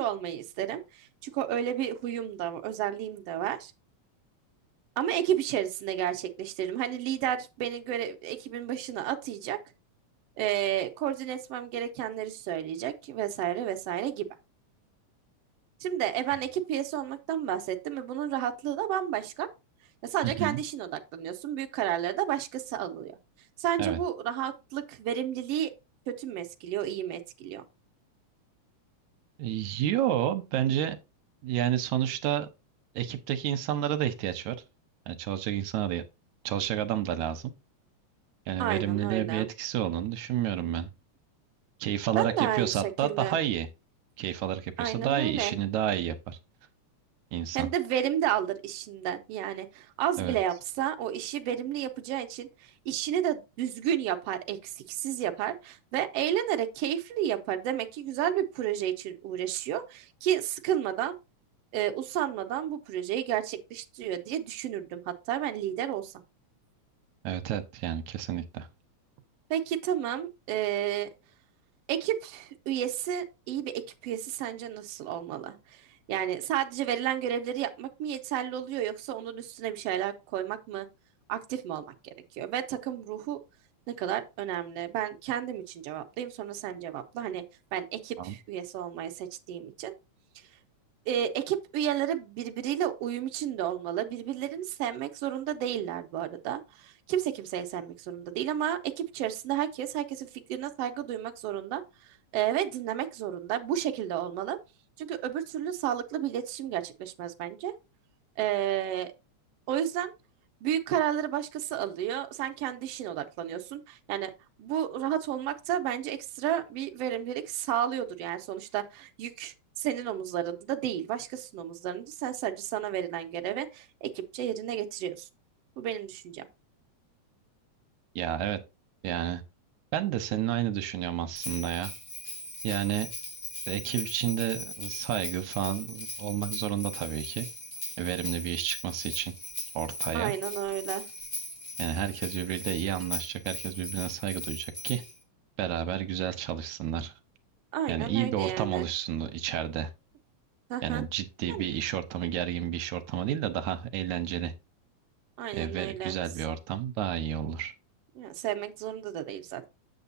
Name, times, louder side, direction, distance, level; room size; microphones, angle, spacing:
voice 1, 0.0-3.7 5.0-9.6 10.4-14.3 15.8-19.5 20.0-23.1 23.6-25.7 26.1-27.6 38.6-39.5 42.1-43.4 44.8-45.5 47.5-61.2 61.7-66.1 69.5-71.1 71.9-80.9 81.3-83.4 83.9-87.4 87.7-89.9 91.1-104.6 105.0-107.7 108.4-109.1 109.7-110.1 110.6-114.3 114.6-125.3 125.8-126.5 140.1-141.0 147.7-148.9 150.7-151.0 151.5-151.7 155.4-156.2 158.1-159.7, right 11 dB, 70° right, 1.7 m, -32 dB
voice 2, 20.2-20.6 23.8-24.0 29.4-31.0 31.4-32.5 33.0-34.6 35.1-36.0 36.5-37.4 38.5-40.9 41.8-43.7 44.2-46.4 47.3-47.7 50.2-50.4 67.2-68.7 88.2-88.3 128.2-128.6 129.0-129.4 129.9-131.9 132.6-133.1 133.7-137.5 138.0-139.3 139.8-140.3 141.8-145.0 145.6-147.1 147.9-149.9 150.8-154.5 155.5-157.7, right 11 dB, 90° right, 2.1 m, -30 dB
Bell, 131.3-145.2, left 1 dB, 25° left, 1.4 m, -39 dB
8.0 x 7.0 x 2.7 m
omnidirectional pair, 3.3 m